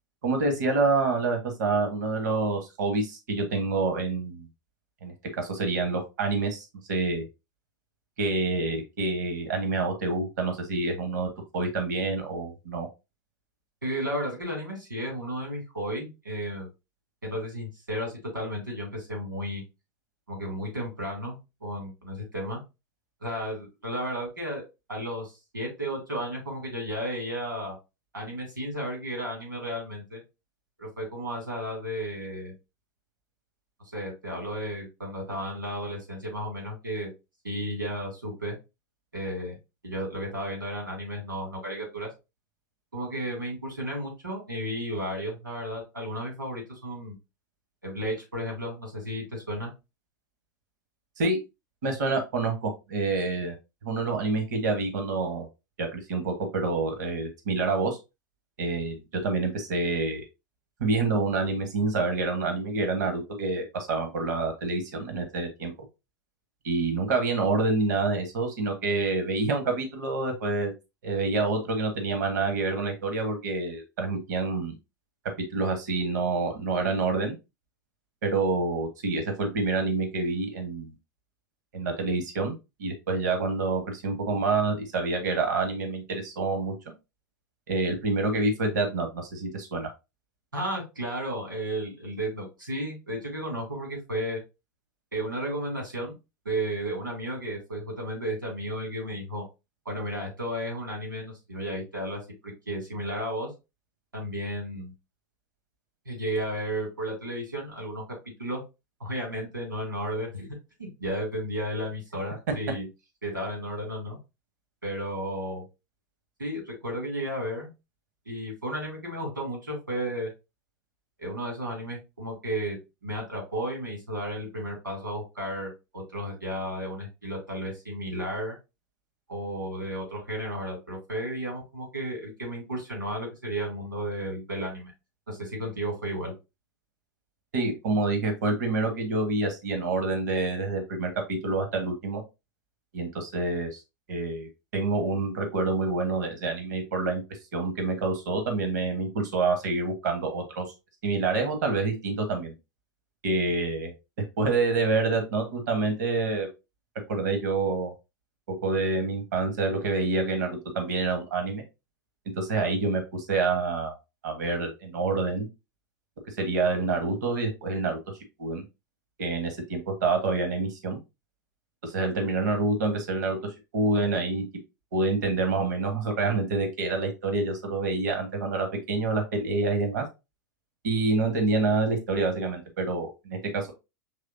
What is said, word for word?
Como te decía la, la vez pasada, uno de los hobbies que yo tengo en, en este caso serían los animes. No sé qué, qué anime a vos te gusta, no sé si es uno de tus hobbies también o no. Eh, la verdad es que el anime sí es uno de mis hobbies. Eh, siéndote sincero, así totalmente, yo empecé muy, como que muy temprano con, con ese tema. O sea, la verdad que a los siete, ocho años como que yo ya veía anime sin saber que era anime realmente, pero fue como a esa edad de, no sé, te hablo de cuando estaba en la adolescencia más o menos que sí ya supe eh, que yo lo que estaba viendo eran animes, no, no caricaturas. Como que me incursioné mucho y vi varios, la verdad. Algunos de mis favoritos son eh, Bleach, por ejemplo, no sé si te suena. Sí, me suena, conozco. Eh, es uno de los animes que ya vi cuando ya crecí un poco, pero eh, similar a vos. Eh, yo también empecé viendo un anime sin saber que era un anime, que era Naruto, que pasaba por la televisión en ese tiempo. Y nunca vi en orden ni nada de eso, sino que veía un capítulo, después eh, veía otro que no tenía más nada que ver con la historia porque transmitían capítulos así, no, no eran orden. Pero sí, ese fue el primer anime que vi en, en la televisión. Y después ya cuando crecí un poco más y sabía que era anime, me interesó mucho. Eh, el primero que vi fue Death Note, no sé si te suena. Ah, claro, el, el Death Note. Sí, de hecho que conozco porque fue eh, una recomendación de, de un amigo que fue justamente este amigo el que me dijo, bueno, mira, esto es un anime, no sé si ya viste algo así, porque es similar a vos. También eh, llegué a ver por la televisión algunos capítulos, obviamente no en orden, ya dependía de la emisora si, si estaban en orden o no, pero sí, recuerdo que llegué a ver y fue un anime que me gustó mucho, fue eh, uno de esos animes como que me atrapó y me hizo dar el primer paso a buscar otros ya de un estilo tal vez similar o de otro género, ¿verdad? Pero fue, digamos, como que el que me incursionó a lo que sería el mundo del, del anime. No sé si contigo fue igual. Sí, como dije, fue el primero que yo vi así en orden de, desde el primer capítulo hasta el último. Y entonces eh, tengo un recuerdo muy bueno de ese anime y por la impresión que me causó también me, me impulsó a seguir buscando otros similares o tal vez distintos también. Que después de, de ver Death Note justamente recordé yo un poco de mi infancia, de lo que veía, que Naruto también era un anime. Entonces ahí yo me puse a, a ver en orden lo que sería el Naruto y después el Naruto Shippuden, que en ese tiempo estaba todavía en emisión. Entonces al terminar Naruto, empecé el Naruto Shippuden, ahí tipo, pude entender más o menos realmente de qué era la historia. Yo solo veía antes cuando era pequeño las peleas y demás, y no entendía nada de la historia básicamente, pero en este caso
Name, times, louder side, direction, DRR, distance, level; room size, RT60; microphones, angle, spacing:
voice 1, 0.2-4.5 5.0-7.2 8.2-12.9 51.2-51.4 51.8-53.5 53.8-55.5 55.8-58.0 58.6-60.2 60.8-65.7 66.6-70.7 71.0-74.7 75.5-77.4 78.2-80.9 81.7-82.5 82.8-86.9 87.7-89.9 137.5-142.2 142.9-143.8 144.1-147.2 147.5-150.6 151.0-152.5 153.2-153.9 154.4-156.5 157.1-157.9 158.6-161.6 162.4-163.9 164.2-165.5 166.3-168.0 168.4-168.6 169.2-171.0 171.8-173.4 173.7-174.4 174.9-180.0 180.8-183.7, right 3 dB, 60° right, 5 dB, 1.3 m, -27 dB
voice 2, 13.8-16.7 17.2-19.6 20.3-22.6 23.2-24.6 24.9-27.8 28.1-30.2 30.8-32.5 33.9-37.1 37.4-38.6 39.1-39.6 39.8-42.1 42.9-47.2 47.8-49.7 90.5-94.4 95.1-96.1 96.4-99.4 99.8-103.5 104.1-104.9 106.0-108.0 108.4-108.6 109.0-110.5 110.8-112.9 113.2-114.2 114.8-115.6 116.4-117.7 118.3-120.3 121.2-128.6 129.3-134.9 135.3-136.3, equal, 80° right, 0 dB, 2.6 m, -33 dB
5.5 x 3.2 x 2.6 m, 0.25 s
figure-of-eight pair, 90°, 11 cm